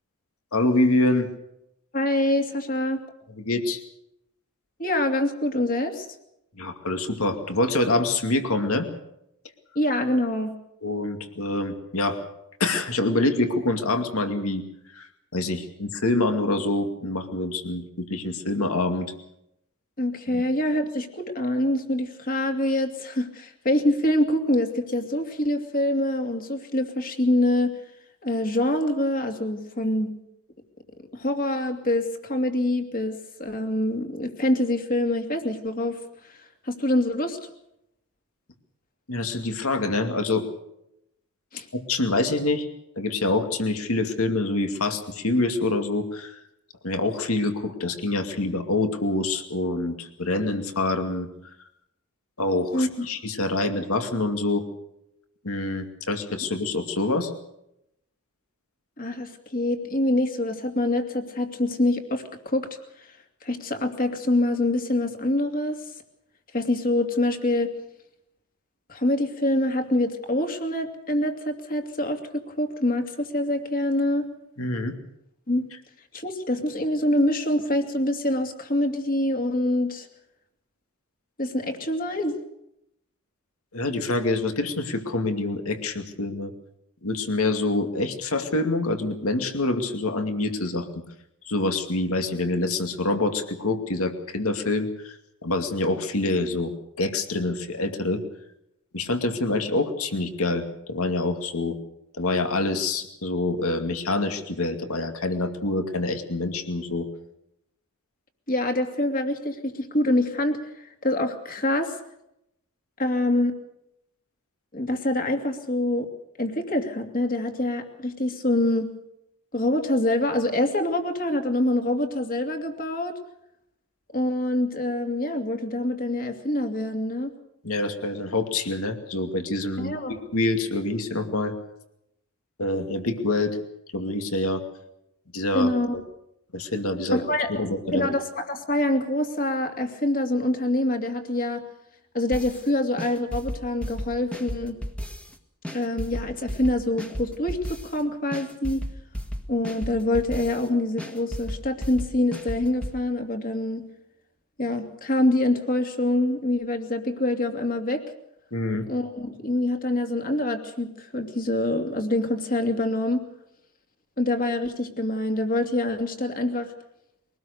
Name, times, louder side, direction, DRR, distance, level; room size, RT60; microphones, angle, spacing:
voice 1, 0.5-1.3 3.4-3.8 6.6-8.9 10.8-12.2 12.6-14.6 14.9-19.1 20.3-20.4 39.1-40.5 41.7-42.7 43.0-46.4 46.8-51.3 52.4-54.6 55.4-57.3 74.6-74.9 83.7-86.5 87.0-90.9 91.5-95.1 95.4-96.7 97.0-98.2 98.9-101.8 102.2-107.1 127.6-131.5 132.6-133.6 133.9-134.6 135.3-136.0 136.5-137.2 137.5-138.1 158.5-158.8, left 2 dB, 70° left, 6 dB, 2.4 m, -26 dB
voice 2, 1.9-3.0 4.8-6.1 9.7-10.5 20.0-27.7 28.2-30.1 31.1-36.0 36.6-37.4 41.5-41.7 52.7-53.1 59.0-62.7 63.0-63.1 63.4-65.8 66.5-67.7 68.9-74.3 75.5-75.7 76.1-80.1 81.4-82.4 108.5-111.9 113.0-113.6 114.7-116.1 116.4-118.9 119.5-123.1 124.1-127.3 129.8-130.2 135.5-135.9 137.1-137.7 137.9-141.6 142.1-144.8 145.7-148.9 149.5-153.8 154.6-158.0 158.9-163.2 164.2-166.7, left 1 dB, 40° left, 5 dB, 2.7 m, -25 dB
sound 1, 142.3-142.7 143.0-145.4 145.6-148.0 148.3-150.7 151.0-153.0, equal, 5° left, 1.7 m, -34 dB
23.5 x 19.0 x 6.7 m, 0.80 s
head